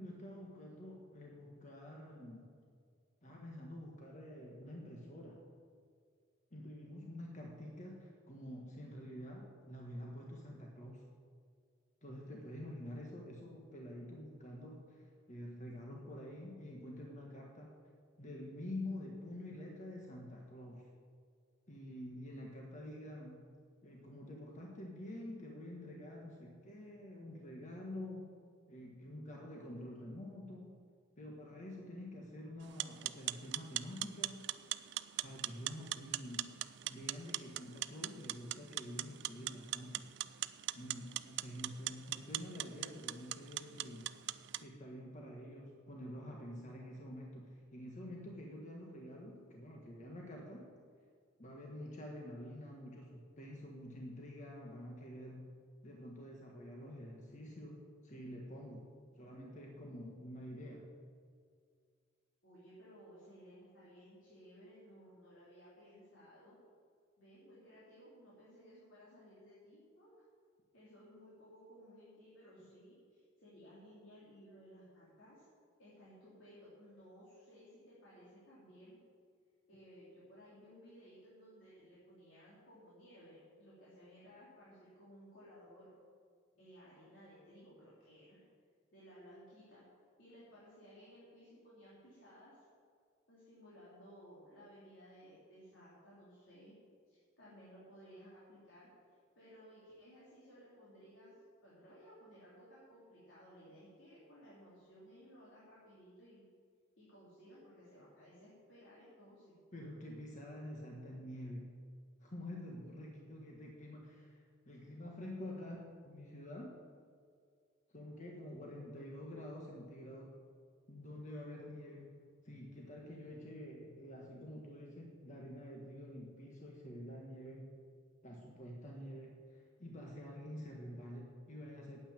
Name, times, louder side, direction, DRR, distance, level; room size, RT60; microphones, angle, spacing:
voice 1, 0.0-2.5 3.2-5.4 6.5-11.0 12.0-17.7 18.2-20.9 21.7-23.5 23.8-28.3 28.7-30.7 31.2-34.5 35.2-36.5 36.8-40.1 40.3-44.1 44.6-50.7 51.4-55.5 55.8-60.9 72.6-72.7 109.7-111.7 112.2-116.7 117.9-120.3 120.9-122.2 122.4-127.7 128.2-132.0, left 1 dB, 40° left, -1 dB, 1.5 m, -48 dB
sound 1, 32.6-44.6, right 14 dB, 65° right, 0.4 m, -42 dB
voice 2, 62.4-66.6 67.2-70.1 70.7-75.4 75.8-79.0 79.7-86.0 86.6-88.5 88.9-89.8 90.2-92.7 93.3-96.7 97.1-98.9 99.4-106.4 107.0-109.6, equal, 75° left, -9 dB, 3.5 m, -58 dB
9.0 x 8.3 x 8.9 m, 2.1 s
head